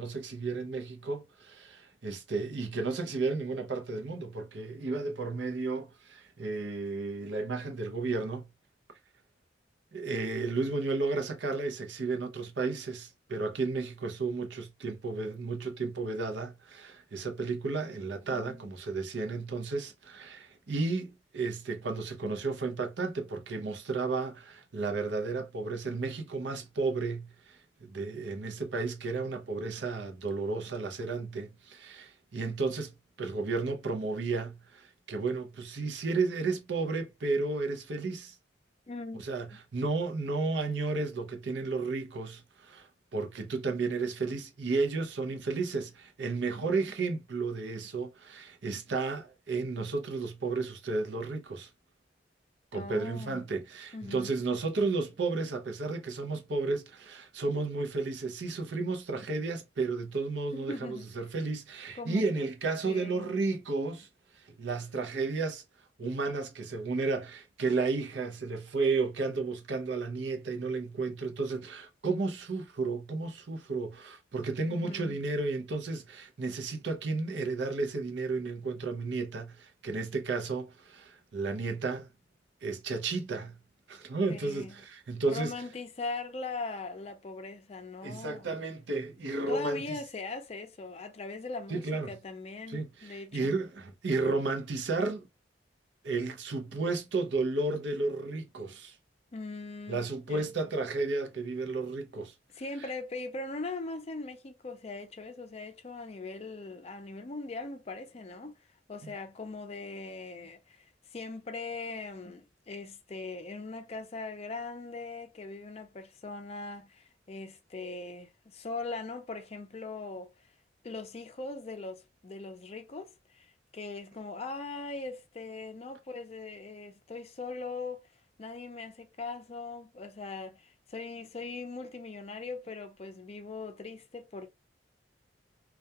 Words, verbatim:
no se exhibiera en México, este, y que no se exhibiera en ninguna parte del mundo, porque iba de por medio eh, la imagen del gobierno. Eh, Luis Buñuel logra sacarla y se exhibe en otros países, pero aquí en México estuvo mucho tiempo, mucho tiempo vedada esa película, enlatada, como se decía en entonces, y este, cuando se conoció fue impactante porque mostraba la verdadera pobreza, el México más pobre de, en este país, que era una pobreza dolorosa, lacerante, y entonces el gobierno promovía que, bueno, pues sí, sí eres, eres pobre, pero eres feliz. Mm. O sea, no, no añores lo que tienen los ricos, porque tú también eres feliz, y ellos son infelices. El mejor ejemplo de eso está en Nosotros los pobres, ustedes los ricos, con Pedro Infante. Entonces, nosotros los pobres, a pesar de que somos pobres, somos muy felices. Sí, sufrimos tragedias, pero de todos modos no dejamos de ser felices. Y en el caso de los ricos, las tragedias humanas, que según era que la hija se le fue, o que ando buscando a la nieta y no la encuentro, entonces, ¿cómo sufro? ¿Cómo sufro? Porque tengo mucho dinero y entonces necesito a quien heredarle ese dinero y no encuentro a mi nieta, que en este caso, la nieta es Chachita, ¿no? Sí. Entonces, entonces romantizar la, la pobreza, ¿no? Exactamente. Y todavía romantiz... se hace eso, a través de la sí, música claro. también. Sí. De hecho. Y, y romantizar el supuesto dolor de los ricos. Mm, la supuesta tragedia que viven los ricos. Siempre, pero no nada más en México se ha hecho eso, se ha hecho a nivel, a nivel mundial, me parece, ¿no? O sea, como de siempre este en una casa grande que vive una persona este sola, ¿no? Por ejemplo, los hijos de los de los ricos, que es como, ay, este, no, pues eh, estoy solo, nadie me hace caso, o sea, soy soy multimillonario, pero pues vivo triste por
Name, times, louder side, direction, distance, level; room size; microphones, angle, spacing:
voice 1, 0.0-8.5 9.9-38.3 39.2-51.7 52.7-64.1 64.6-65.6 66.0-82.1 82.6-83.6 83.9-85.5 88.0-89.8 91.7-92.1 92.7-95.3 96.0-99.0 99.9-102.3 109.0-109.1, right 3 dB, 75° right, 0.6 m, -33 dB
voice 2, 18.3-18.7 38.9-39.3 52.7-53.5 53.9-54.4 60.5-61.1 61.9-62.3 62.8-63.3 74.7-75.2 84.3-84.7 85.3-88.6 89.5-93.5 99.3-100.5 102.5-108.6 108.9-120.5 120.8-128.0 128.4-134.5, left 3 dB, 35° left, 0.4 m, -40 dB
2.3 x 2.2 x 2.7 m
head